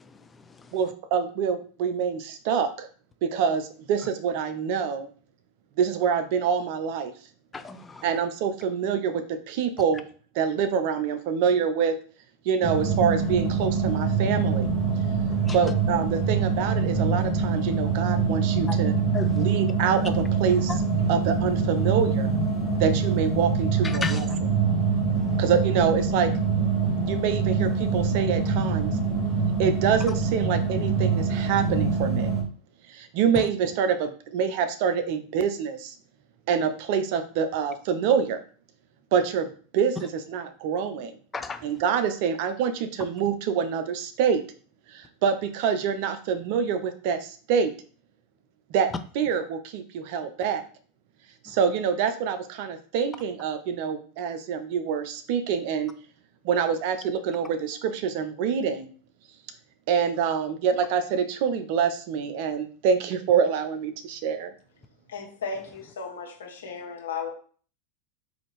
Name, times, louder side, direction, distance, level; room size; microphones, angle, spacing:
voice 1, 0.0-0.8 7.5-8.2 15.3-15.6 18.7-18.8 19.1-19.5 20.7-20.8 23.8-24.4 25.2-25.3 41.3-41.8, left 4 dB, 20° left, 0.4 m, -35 dB
voice 2, 0.7-2.9 3.2-5.1 5.8-7.1 8.0-10.0 10.3-12.0 12.5-14.7 15.5-18.9 19.4-20.7 21.1-22.3 22.8-24.2 25.4-26.3 27.0-28.9 29.6-32.3 32.9-35.9 36.5-38.4 39.1-39.5 39.7-40.0 40.3-41.1 41.6-44.4 44.9-47.7 48.7-48.9 49.2-50.6 51.4-55.9 56.4-58.9 59.9-64.5, right 7 dB, 60° right, 0.6 m, -26 dB
sound 1, 12.6-32.4, right 5 dB, 15° right, 1.7 m, -25 dB
voice 3, 65.1-67.3, left 5 dB, 75° left, 1.1 m, -35 dB
3.9 x 2.8 x 3.2 m
hypercardioid pair, 90°, 0 cm